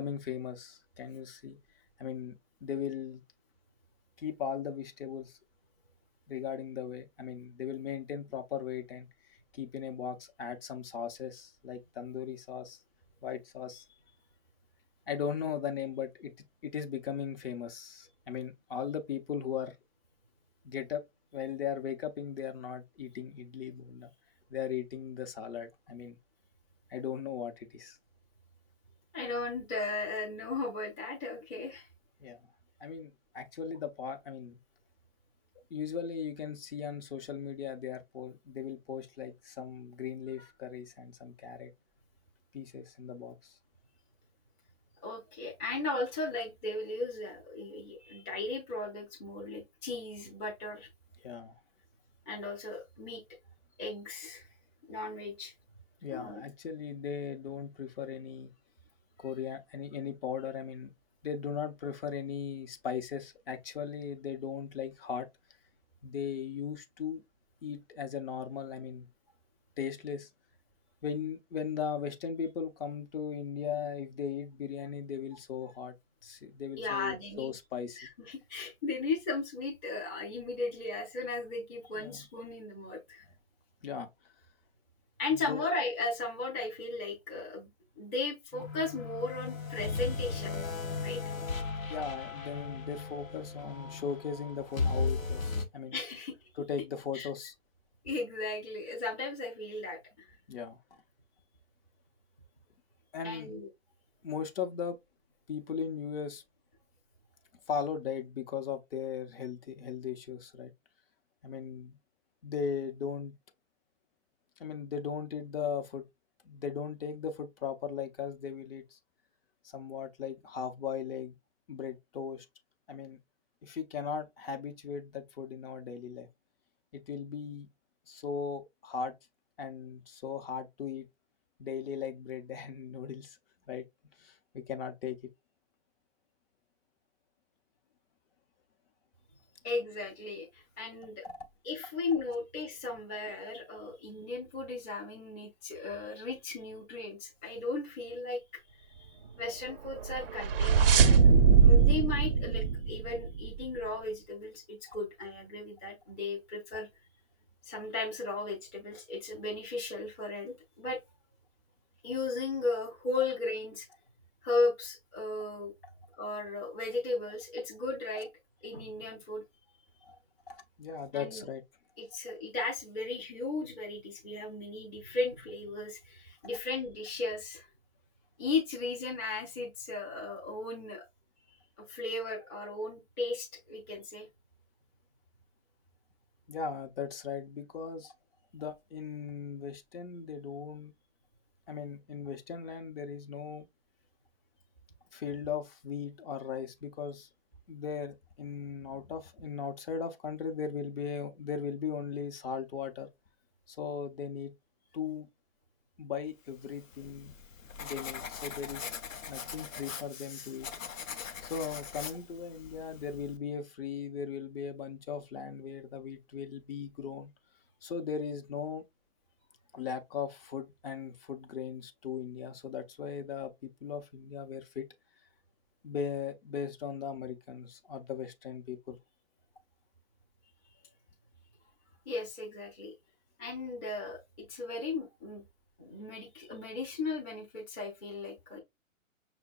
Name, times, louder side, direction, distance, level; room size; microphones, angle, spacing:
voice 1, 0.0-1.6 2.0-2.3 2.6-3.2 4.2-5.3 6.3-12.8 13.2-13.8 15.1-16.3 16.6-19.7 20.6-21.0 21.3-24.1 24.5-26.2 26.9-28.0 32.2-32.4 32.8-34.6 35.7-41.7 42.5-43.5 51.2-51.5 56.0-58.5 59.2-60.9 61.2-65.3 66.0-67.2 67.6-69.1 69.8-70.3 71.0-75.9 76.2-78.0 81.9-82.2 83.8-84.1 85.3-85.6 91.9-96.0 96.6-97.5 100.5-100.8 103.1-103.5 104.2-105.0 105.5-106.4 107.7-110.7 111.4-112.0 112.4-113.3 114.6-116.1 116.4-119.0 119.7-121.4 121.7-122.5 122.9-123.2 123.6-126.3 126.9-127.7 128.1-129.1 129.6-131.1 131.6-133.4 133.7-133.8 134.2-135.2 141.2-141.3 154.9-155.0 170.0-170.2 170.5-171.6 186.5-188.1 188.5-190.9 191.7-193.7 195.1-197.3 197.7-203.1 203.7-204.5 204.9-205.3 206.0-207.3 207.8-208.9 209.3-210.7 211.4-217.3 217.8-218.8 219.7-224.9 225.8-229.0, left 7 dB, 45° left, 0.9 m, -38 dB
voice 2, 29.1-31.9 40.4-40.5 45.0-50.9 52.3-53.2 53.8-54.5 54.9-55.5 56.1-56.5 76.8-77.5 78.0-83.2 85.2-87.7 88.0-90.5 91.0-91.3 95.9-96.3 97.1-97.3 98.0-100.3 103.2-103.7 139.6-141.3 141.6-148.4 148.7-151.2 151.5-156.9 157.6-161.0 162.0-163.9 164.4-165.7 166.2-168.3 168.6-169.4 171.1-171.5 172.0-177.7 178.4-181.1 181.8-184.3 232.1-232.9 233.4-235.4 235.8-238.6, left 3 dB, 10° left, 0.4 m, -36 dB
sound 1, 88.5-95.6, left 4 dB, 85° left, 1.2 m, -35 dB
sound 2, 150.0-153.6, right 6 dB, 45° right, 0.4 m, -22 dB
Writing, 206.6-213.4, left 7 dB, 70° left, 0.8 m, -43 dB
6.0 x 2.2 x 2.3 m
hypercardioid pair, 140°, 40 cm